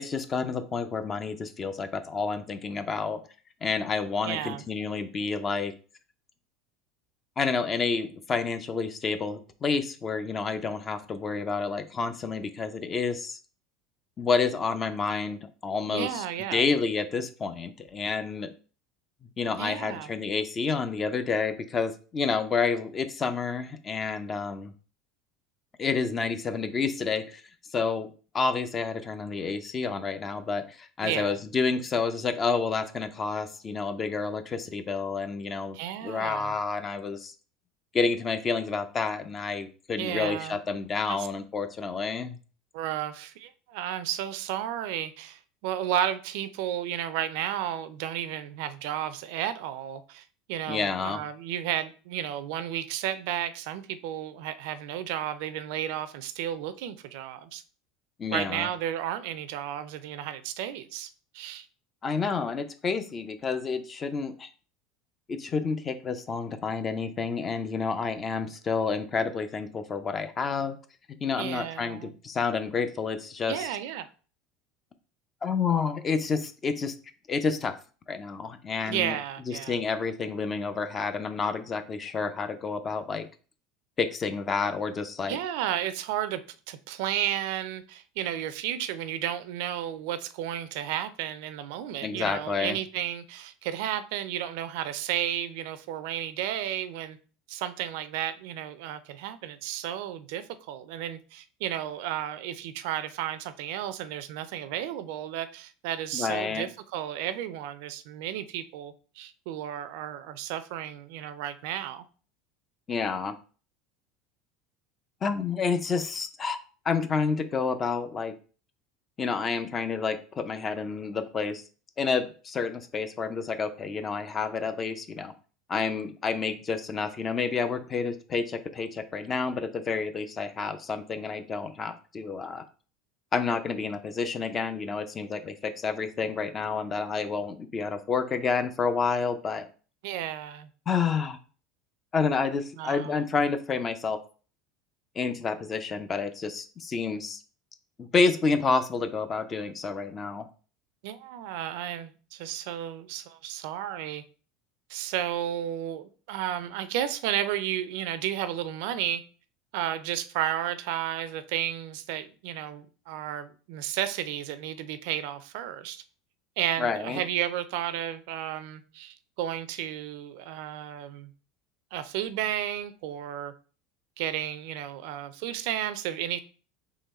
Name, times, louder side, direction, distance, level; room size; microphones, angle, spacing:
voice 1, 0.0-3.2 3.6-5.7 7.4-13.4 14.2-16.2 16.5-18.5 19.4-24.7 25.8-27.4 27.7-35.8 36.0-37.3 37.9-42.4 50.7-51.2 58.2-58.7 62.0-64.5 65.3-70.8 71.2-73.7 75.4-76.9 77.3-77.7 78.1-79.2 79.5-83.3 84.0-85.4 92.0-92.8 106.1-106.7 112.9-113.4 115.2-116.6 116.9-118.3 119.2-121.6 122.0-125.3 125.7-132.6 133.3-139.7 140.9-141.4 142.1-144.2 145.2-147.4 148.0-150.5 166.8-167.2, left 5 dB, 25° left, 0.5 m, -29 dB
voice 2, 4.2-4.6 15.9-16.7 19.6-20.1 31.0-31.4 35.7-36.5 40.0-40.6 41.1-41.2 42.7-57.6 58.3-61.7 71.4-72.1 73.5-74.1 78.9-79.8 85.3-86.4 86.7-97.2 97.5-112.0 140.0-140.7 142.8-143.3 151.0-154.2 154.9-159.2 159.7-166.0 166.6-171.3 171.9-173.5 174.2-176.4, right 11 dB, 70° right, 0.4 m, -33 dB
3.8 x 3.0 x 4.1 m
supercardioid pair, 145°, 0 cm